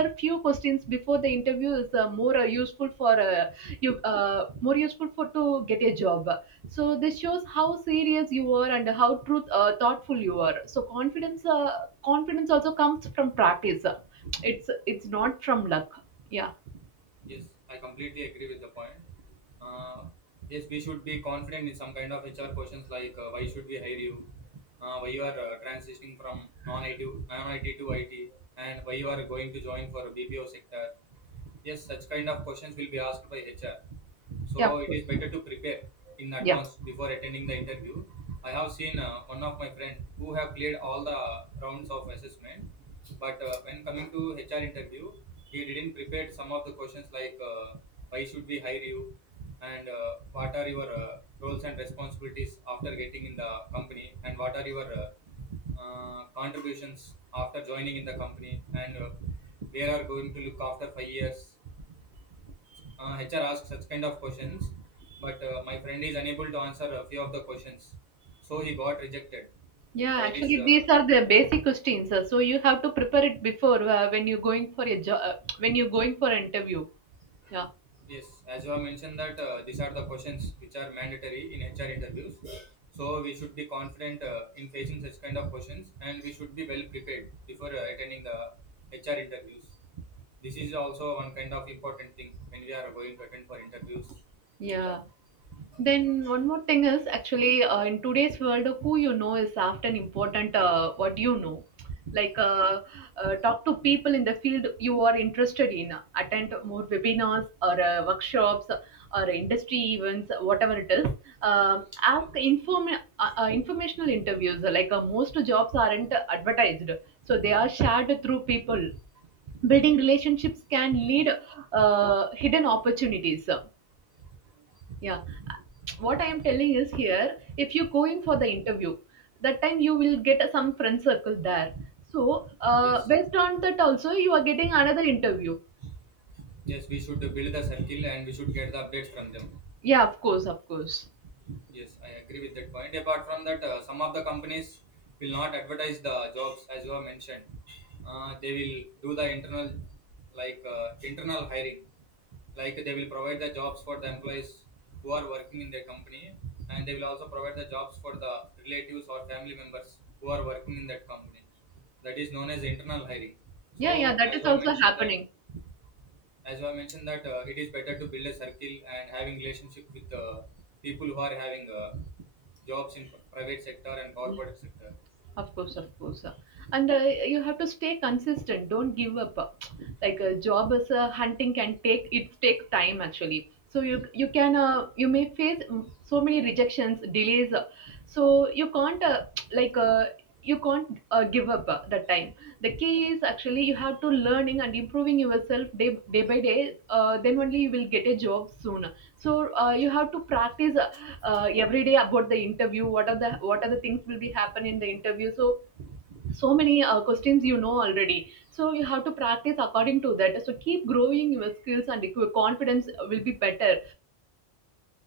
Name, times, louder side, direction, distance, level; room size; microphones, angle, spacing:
voice 1, 0.0-6.4 6.8-14.0 14.4-16.0 16.3-16.5 27.9-28.0 34.6-35.2 36.4-36.6 69.9-76.9 77.5-77.7 94.6-95.0 95.8-101.6 102.1-111.1 111.4-117.0 117.3-118.9 119.6-123.6 125.0-125.4 126.0-129.0 129.4-131.7 132.1-135.6 139.8-141.0 163.8-165.3 174.3-174.4 175.6-175.7 176.0-176.3 176.7-179.5 180.0-183.4 183.7-189.3 189.5-190.1 190.4-198.9 199.2-205.5 206.4-213.9, right 6 dB, 70° right, 1.0 m, -25 dB
voice 2, 17.2-19.0 19.6-20.1 20.5-24.3 24.8-28.3 28.6-30.9 31.6-34.0 34.3-42.7 43.0-45.2 45.5-47.8 48.1-49.1 49.4-55.1 55.5-59.3 59.7-61.4 62.4-62.5 63.0-64.8 65.2-67.9 68.5-69.5 70.2-70.9 77.5-77.6 78.1-82.7 82.9-88.5 88.9-89.6 90.4-94.1 94.8-95.0 95.6-95.8 96.2-96.3 100.3-100.4 102.1-102.2 103.2-103.4 113.5-113.6 117.4-117.5 121.7-121.8 124.9-125.6 126.1-126.2 128.3-128.4 131.7-131.8 132.6-133.1 135.8-135.9 136.4-139.6 141.5-144.8 145.2-149.9 150.3-151.8 152.6-154.6 155.0-156.4 156.7-159.9 160.2-161.3 162.0-163.3 163.7-165.2 166.4-170.5 170.8-172.0 172.7-174.9 176.1-176.2 183.9-184.0 188.3-188.4 199.8-199.9 201.3-201.4 204.2-204.3 205.9-206.3, right 2 dB, 50° right, 0.5 m, -36 dB
4.0 x 2.3 x 2.5 m
omnidirectional pair, 1.2 m